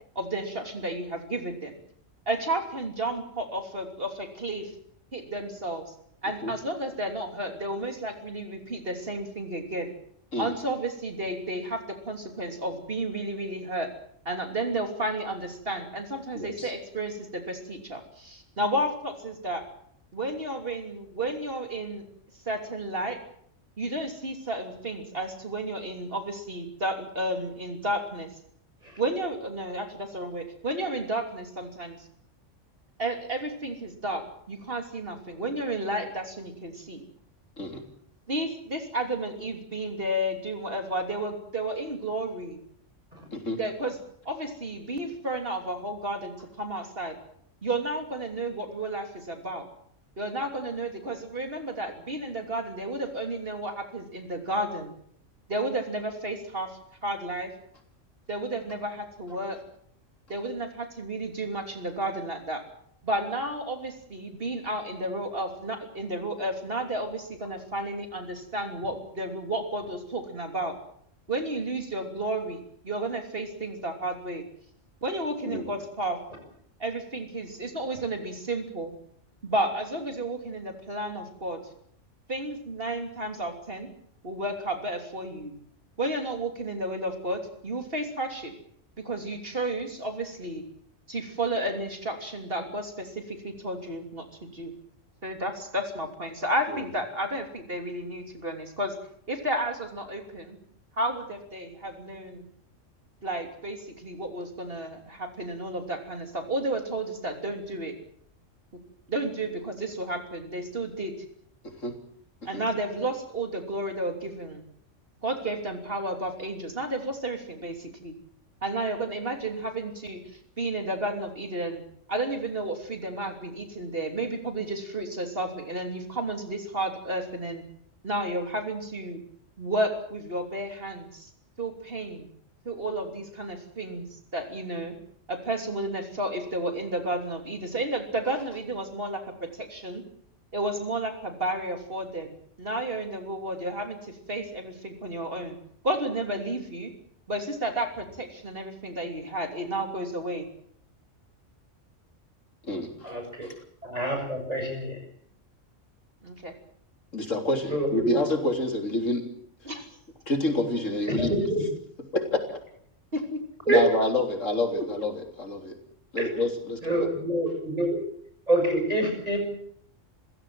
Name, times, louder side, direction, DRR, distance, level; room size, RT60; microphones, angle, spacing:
voice 1, 0.1-1.7 2.3-4.7 5.1-5.9 6.2-9.9 10.4-13.9 14.3-19.6 20.1-22.0 22.5-23.2 23.8-28.3 29.0-32.1 33.0-37.0 38.3-42.6 43.6-44.0 44.3-47.2 47.6-49.7 50.2-54.9 55.5-57.5 58.3-59.6 60.3-62.6 63.0-70.8 71.3-72.6 72.9-74.4 75.0-76.2 76.8-78.9 79.4-81.6 82.3-83.9 84.2-85.5 86.0-88.5 89.0-90.7 91.1-94.7 95.2-99.0 99.3-100.6 101.0-102.5 103.2-107.9 109.1-111.1 112.5-114.6 115.2-118.1 118.6-121.8 122.1-127.6 128.0-129.2 129.6-131.3 131.6-132.3 132.7-135.0 135.3-139.2 139.5-140.0 140.5-145.6 145.8-146.9 147.3-150.4 156.2-156.5 159.7-159.9 163.1-163.4 164.8-164.9, right 1 dB, 50° right, 4 dB, 3.3 m, -32 dB
voice 2, 16.3-16.7 37.6-37.8 43.3-43.6 75.5-75.6 111.6-112.0 112.5-112.6 152.6-153.1 153.4-153.5 157.1-159.3 160.3-161.4 162.1-162.2 163.7-165.8 166.1-167.1, left 2 dB, 85° left, 4 dB, 3.9 m, -28 dB
voice 3, 153.0-153.5 153.8-155.0 157.7-157.9 161.1-161.4 163.7-163.8 166.2-166.3 166.8-168.0 168.5-169.4, right 1 dB, 30° right, 4 dB, 7.3 m, -26 dB
27.5 x 16.0 x 7.6 m, 0.67 s
omnidirectional pair, 1.3 m